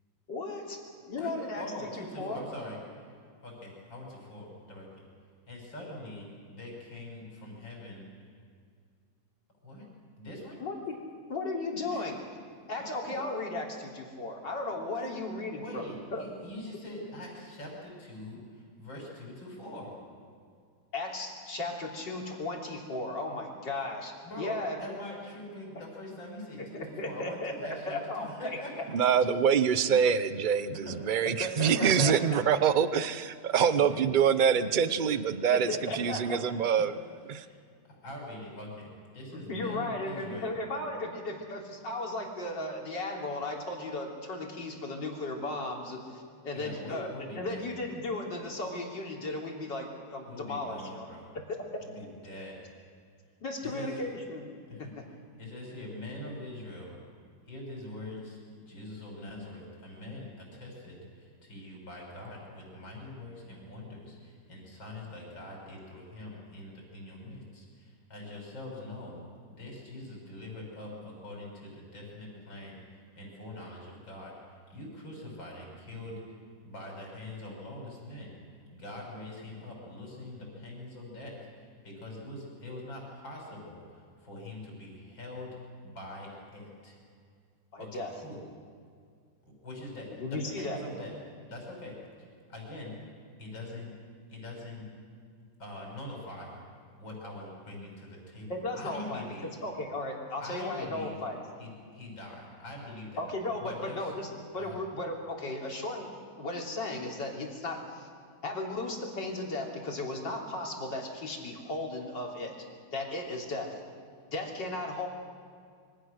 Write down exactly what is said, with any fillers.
What? You're not in Acts oh, two four? I'm sorry. Okay, I went to four directly. And suddenly they came from heaven. What? This one? What, what are you doing? Acts, okay, I'll read Acts two two four. I don't know, what are you reading Wait, from? You just said Acts chapter two, verse two to four. Acts chapter two, twenty-four. Oh my gosh. Bro, yeah. The first time you said two to four. Nah, the way you're saying it, James, is very confusing, bro. I don't know if you're doing that intentionally, but that is confusing as a mug. I mean, okay. You're right. If, if, if, I, if, if, if I was like the uh, the admiral and I told you to turn the keys for the nuclear bombs, and, and then uh, and then you didn't do it, and then the Soviet Union did it, we'd be like um, demolished. We'd be dead. Miscommunication. It says here, men of Israel, hear these words, Jesus of Nazareth, a man attested to you by God with mighty works and wonders and signs that God did through him in, the, in your midst. As yourselves know, this Jesus delivered up according to the definite plan and foreknowledge of God. You crucified and killed by the hands of lawless men. God raised him up, loosening the pangs of death, because it was it was not possible for him to be held by it. By death. Which is death. Did you see that? That's okay. Again, it doesn't it doesn't uh, notify what I was bringing to the table. It does nullify it. It's okay. All right. I'll tell you why it nullifies. He, he died. I believe that. Okay. No, but but no. Just but it, but okay. A short. What it's saying is that it's not having loosed the pains of death, because it was not possible that he should be holden of it. That it is death. Death cannot hold.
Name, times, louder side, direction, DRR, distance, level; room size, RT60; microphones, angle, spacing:
voice 1, 0.3-0.8 1.1-1.9 2.2-2.4 10.6-11.0 11.3-12.2 12.7-15.8 16.1-16.2 20.9-24.8 26.6-28.8 31.4-32.1 35.5-36.4 39.3-52.1 53.4-54.5 54.8-54.9 87.7-88.1 90.1-90.8 98.5-101.4 103.2-106.1 106.4-108.1 108.4-112.6 112.9-113.8 114.3-115.1, left 2 dB, 70° left, 0 dB, 3.9 m, -36 dB
voice 2, 1.2-3.1 3.4-4.9 5.5-8.1 9.6-9.9 10.2-10.6 11.9-12.1 13.0-13.2 15.0-15.1 15.6-20.0 24.2-28.7 29.0-29.2 29.7-29.9 30.7-31.3 31.6-32.1 35.8-36.0 36.6-36.8 37.4-37.6 37.9-40.5 46.5-47.7 50.3-51.3 51.8-52.6 53.6-54.0 54.7-54.9 55.4-57.0 57.5-69.2 69.5-76.4 76.7-78.4 78.7-85.6 85.8-87.0 87.8-88.4 89.6-91.2 91.4-92.0 92.5-93.0 93.4-93.9 94.3-94.9 95.6-96.6 97.0-99.5 100.4-101.2 101.6-103.2 103.6-104.1 104.6-104.8, left 1 dB, 90° left, -1 dB, 6.7 m, -43 dB
voice 3, 28.9-36.9 37.3-37.5, right 7 dB, 45° right, 12 dB, 0.6 m, -25 dB
27.0 x 23.5 x 6.6 m, 2.1 s
omnidirectional pair, 2.0 m